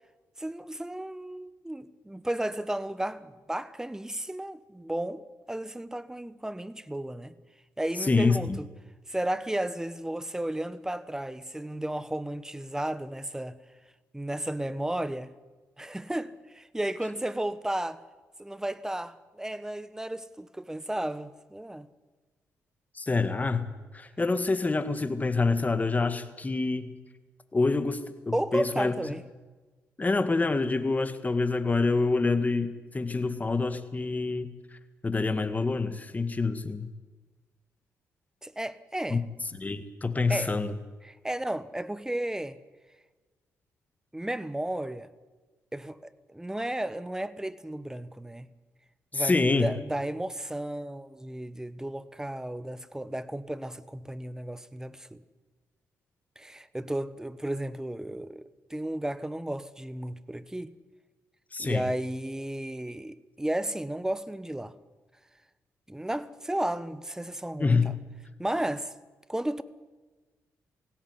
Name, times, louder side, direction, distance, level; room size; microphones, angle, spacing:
voice 1, 0.4-7.3 7.8-8.7 9.1-13.6 14.1-15.3 15.8-18.0 18.4-21.9 28.3-29.2 38.4-39.2 40.3-40.5 41.0-42.6 44.1-45.1 45.7-48.5 49.1-55.2 56.4-60.7 61.6-64.7 65.9-67.9 68.4-68.9 69.3-69.6, right 1 dB, 10° right, 1.2 m, -33 dB
voice 2, 8.0-8.6 23.0-23.7 23.9-26.9 27.5-28.9 30.0-34.5 35.0-36.9 39.1-39.2 39.6-40.7 49.1-49.7 61.5-61.9 67.6-67.9, left 3 dB, 25° left, 2.0 m, -26 dB
19.5 x 16.5 x 9.7 m
cardioid pair, 70°, 6 cm